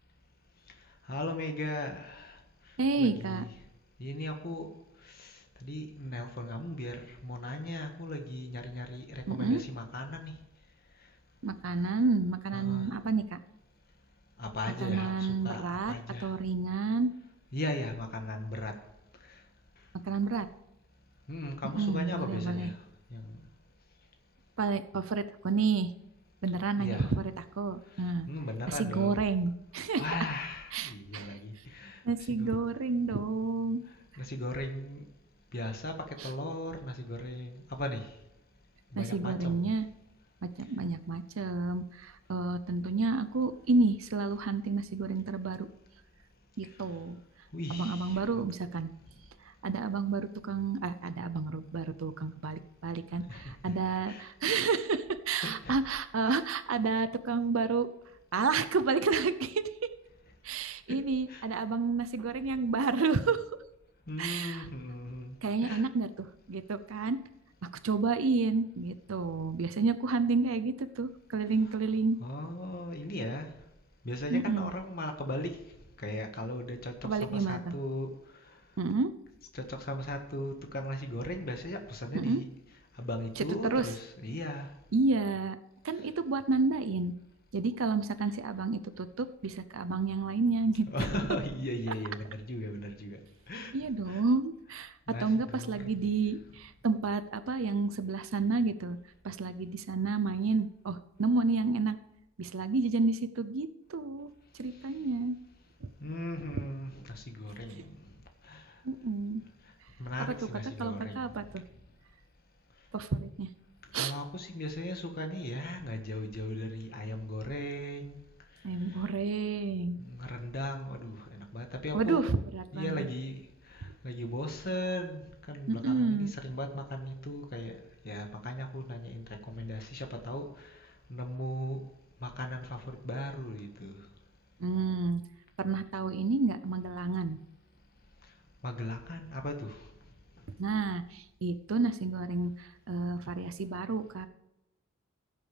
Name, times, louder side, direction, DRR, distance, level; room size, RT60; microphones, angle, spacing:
voice 1, 1.1-2.4 3.0-3.5 4.0-4.7 5.0-10.3 11.8-11.9 12.5-12.9 14.4-16.3 17.5-18.7 21.3-22.8 23.1-23.4 26.8-27.1 28.3-29.2 30.0-32.5 34.2-35.0 35.5-38.1 38.9-39.7 47.5-48.4 53.1-53.7 54.1-54.3 55.4-55.8 56.2-56.4 60.9-61.0 61.3-61.4 64.1-65.3 65.6-65.8 72.2-73.5 74.0-75.6 76.0-78.1 79.5-82.5 82.9-84.7 90.9-93.2 93.5-93.7 94.1-94.2 95.1-95.9 106.0-108.0 108.4-108.6 110.0-111.3 113.9-118.2 118.9-119.1 120.0-122.3 122.7-123.4 123.7-125.2 125.5-127.8 128.0-130.8 131.1-131.8 132.2-134.0 138.6-139.9, left 1 dB, 45° left, 5 dB, 1.5 m, -38 dB
voice 2, 2.8-3.4 9.3-9.6 11.4-13.4 14.8-15.9 16.2-17.1 20.0-20.5 21.7-22.7 24.6-25.9 26.4-27.2 27.6-28.3 28.7-30.0 30.7-31.4 32.0-33.8 36.2-36.3 39.0-39.9 40.4-45.7 46.6-47.2 47.7-48.9 49.6-57.9 58.3-59.7 60.4-63.4 64.2-64.6 65.4-67.2 67.8-72.2 74.3-74.7 77.0-77.7 78.8-79.1 82.1-82.4 83.4-83.9 84.9-85.6 85.8-87.1 87.5-91.1 93.7-99.0 99.2-102.0 102.4-104.3 104.6-105.4 105.8-105.9 108.8-109.4 110.2-110.5 110.8-111.6 112.9-113.5 113.9-114.1 118.6-120.0 121.9-123.1 125.7-126.3 134.6-135.2 135.6-137.4 140.6-144.3, right 4 dB, 75° right, 13 dB, 0.6 m, -30 dB
16.0 x 7.6 x 3.4 m, 0.88 s
head